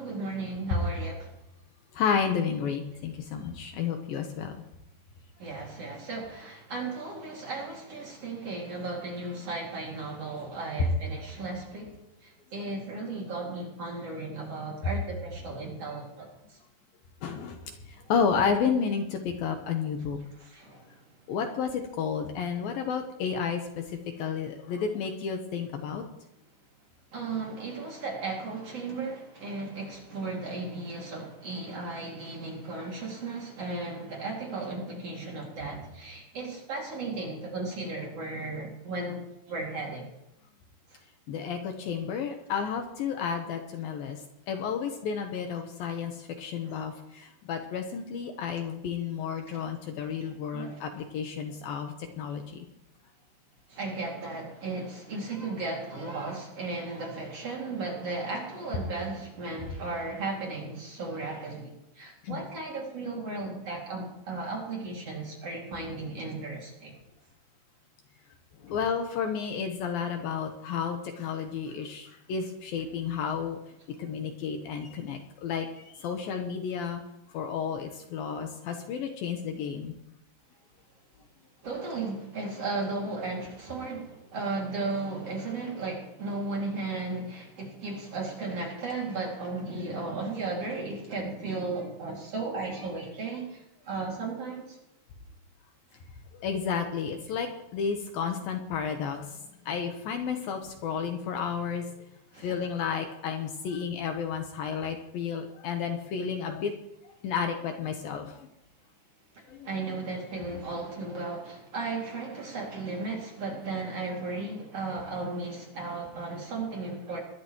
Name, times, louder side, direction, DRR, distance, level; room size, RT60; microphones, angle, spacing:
voice 1, 0.0-1.3 5.4-16.6 20.4-21.0 27.1-40.1 40.9-41.0 46.6-46.8 49.5-49.6 50.2-50.8 53.7-66.9 81.6-94.8 102.3-102.6 109.3-117.2, right 3 dB, 40° right, -1 dB, 3.2 m, -35 dB
voice 2, 1.9-4.6 10.8-10.9 17.2-20.2 21.3-26.0 41.3-44.2 44.5-52.6 62.2-62.4 68.6-73.6 74.0-77.0 77.3-79.9 96.4-99.4 99.7-101.8 102.4-106.7 107.2-108.5 109.5-109.7, left 6 dB, 70° left, 5 dB, 2.6 m, -31 dB
21.5 x 13.0 x 3.1 m, 0.88 s
omnidirectional pair, 4.8 m